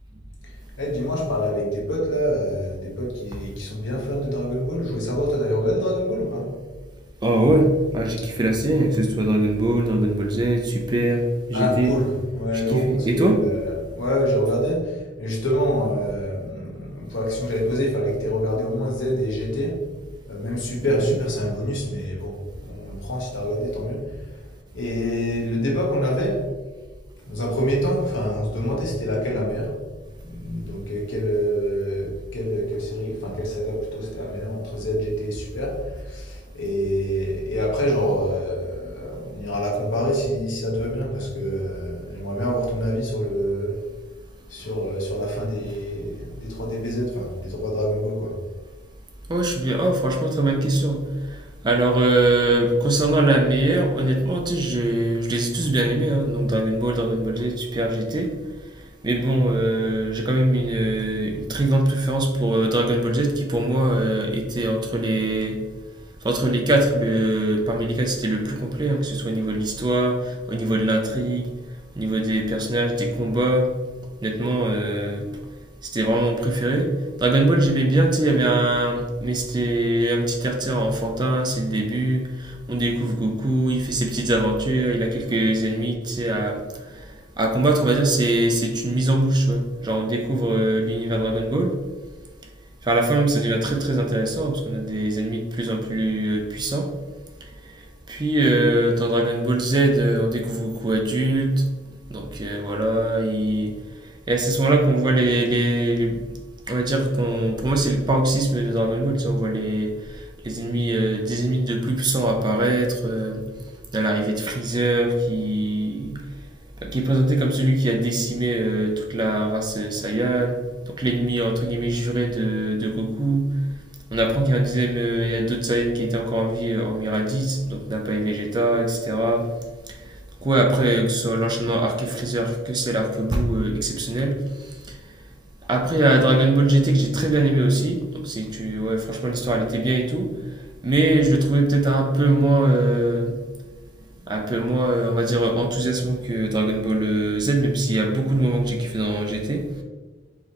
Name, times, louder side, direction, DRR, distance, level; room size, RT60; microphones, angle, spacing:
voice 1, 0.4-6.6 11.5-19.8 20.3-24.1 24.7-26.5 27.2-29.8 30.2-43.8 44.5-48.3, equal, 75° left, -2 dB, 1.2 m, -26 dB
voice 2, 7.2-11.2 11.5-12.0 12.5-13.4 20.9-21.2 49.3-51.1 51.6-58.3 59.0-65.6 66.2-71.5 72.0-73.7 74.2-75.3 75.9-76.9 77.2-86.6 86.9-87.1 87.4-91.7 92.8-96.9 98.1-101.5 102.1-103.7 104.3-106.2 106.7-113.4 113.9-116.2 116.8-120.6 120.9-123.6 124.1-129.5 129.9-130.0 130.4-134.4 134.9-135.0 135.7-140.3 140.8-143.4 144.3-149.7, right 1 dB, 20° right, 2 dB, 0.5 m, -22 dB
4.7 x 3.2 x 2.9 m, 1.3 s
head